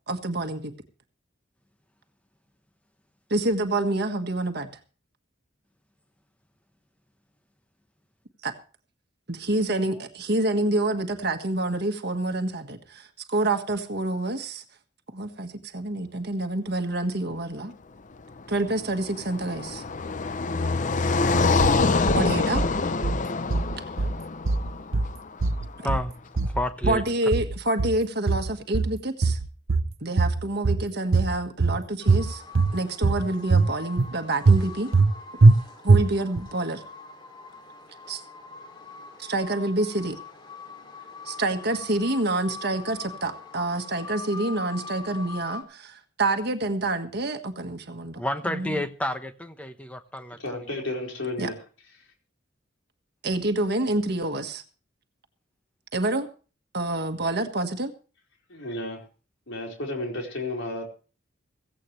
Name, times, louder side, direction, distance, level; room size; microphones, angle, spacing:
voice 1, 0.1-0.7 3.3-4.7 8.4-8.5 9.3-14.6 15.1-17.7 18.5-19.8 22.1-22.6 26.9-29.4 30.0-32.4 32.7-34.9 35.8-36.8 38.1-38.2 39.3-40.1 41.2-48.9 51.4-51.5 53.2-54.6 55.9-56.3 56.7-57.9, right 2 dB, 55° right, 1.6 m, -27 dB
Car passing by, 18.4-25.6, left 3 dB, 40° left, 0.6 m, -26 dB
sound 1, 21.6-22.2 22.5-23.2 23.5-24.2 24.5-25.1 25.4-26.1 26.4-27.1 27.3-28.0 28.3-29.0 29.2-29.9 30.2-30.8 31.1-31.8 32.1-32.7 33.0-33.7 34.0-34.1 34.5-35.1 35.4-35.5 35.9-36.4, right 3 dB, 80° right, 0.8 m, -21 dB
voice 2, 26.5-27.0 48.2-50.6, left 1 dB, 5° left, 1.1 m, -30 dB
sound 2, 32.0-45.6, left 4 dB, 25° left, 2.7 m, -43 dB
voice 3, 50.4-51.6 58.5-59.0 59.5-60.8, left 2 dB, 70° left, 4.6 m, -32 dB
16.5 x 16.0 x 3.2 m
head